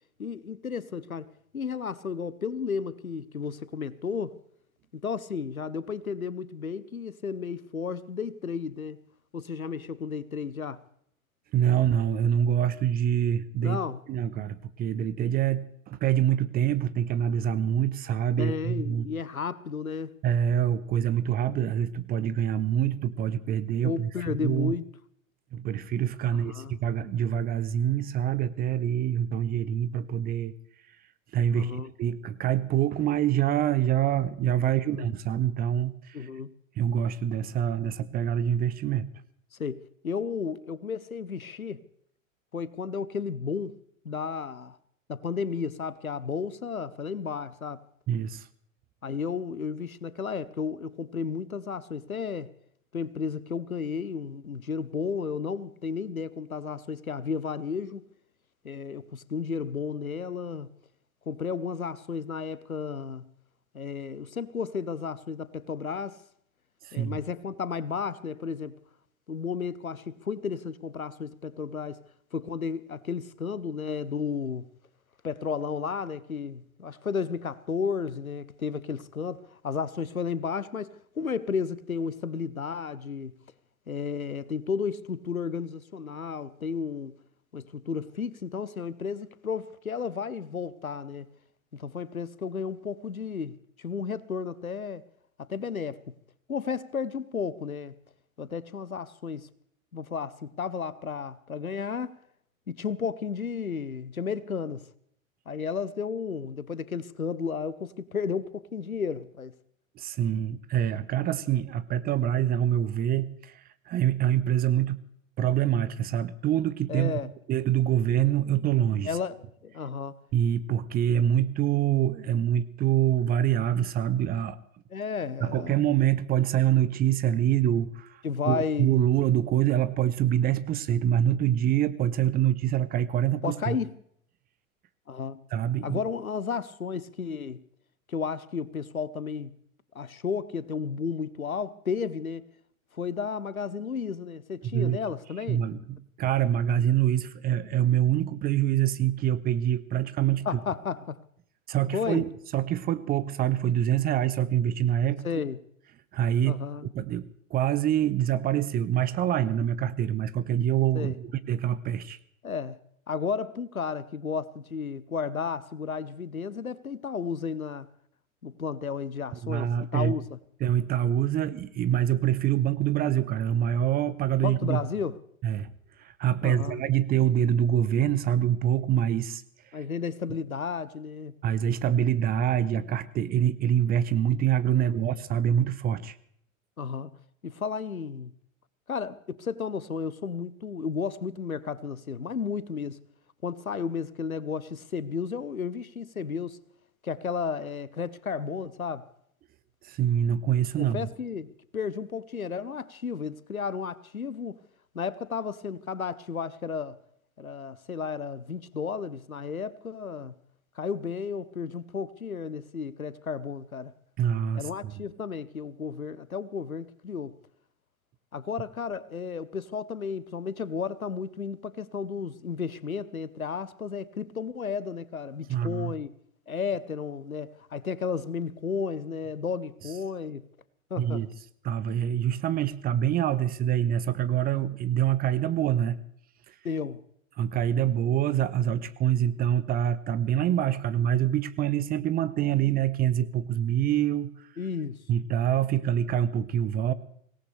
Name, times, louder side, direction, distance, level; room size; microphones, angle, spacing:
voice 1, 0.2-4.4 5.0-9.0 9.3-10.8 13.6-14.0 18.4-20.2 23.8-24.8 26.3-26.7 31.5-31.9 34.8-35.1 36.1-36.5 39.6-41.8 42.5-43.8 44.0-44.8 45.1-47.8 49.0-52.5 52.9-58.1 58.6-60.7 61.3-63.3 63.7-66.2 66.9-68.8 69.3-72.0 72.3-74.7 75.2-83.4 83.9-87.2 87.5-91.3 91.7-95.0 95.4-96.0 96.5-97.9 98.4-99.5 99.9-102.2 102.7-104.9 105.5-109.5 116.9-117.3 119.0-120.2 124.9-125.8 128.2-129.1 133.4-133.9 135.1-135.4 135.8-137.6 138.1-139.5 139.9-142.5 142.9-145.6 150.4-151.2 151.9-152.3 155.2-155.6 156.4-156.9 160.9-161.2 162.4-162.8 163.1-167.9 168.4-170.2 174.4-175.2 176.4-176.8 179.7-181.4 184.8-184.9 186.8-187.1 187.4-188.3 188.9-193.0 193.4-196.6 197.0-199.1 200.8-204.6 204.9-207.0 207.4-210.3 210.8-213.9 214.5-217.4 218.3-226.1 226.5-230.5 230.9-231.2 236.6-237.0 244.6-245.0, left 6 dB, 90° left, 0.9 m, -33 dB
voice 2, 11.5-13.8 14.1-19.1 20.2-24.8 25.5-30.5 31.3-31.7 32.0-36.3 36.8-39.1 48.1-48.5 66.8-67.2 110.0-113.6 113.9-115.0 115.4-117.1 117.5-119.1 120.3-124.6 125.4-133.8 135.5-136.0 144.6-145.0 145.5-150.4 151.7-155.2 156.1-156.6 156.9-162.2 169.4-170.1 170.6-174.8 175.4-175.7 176.0-179.4 181.4-186.1 199.8-201.1 214.2-214.7 225.5-225.9 231.0-231.3 231.6-236.0 237.4-244.3 245.1-246.9, right 10 dB, 20° right, 0.8 m, -25 dB
24.0 x 18.0 x 3.3 m
figure-of-eight pair, 100°, 41 cm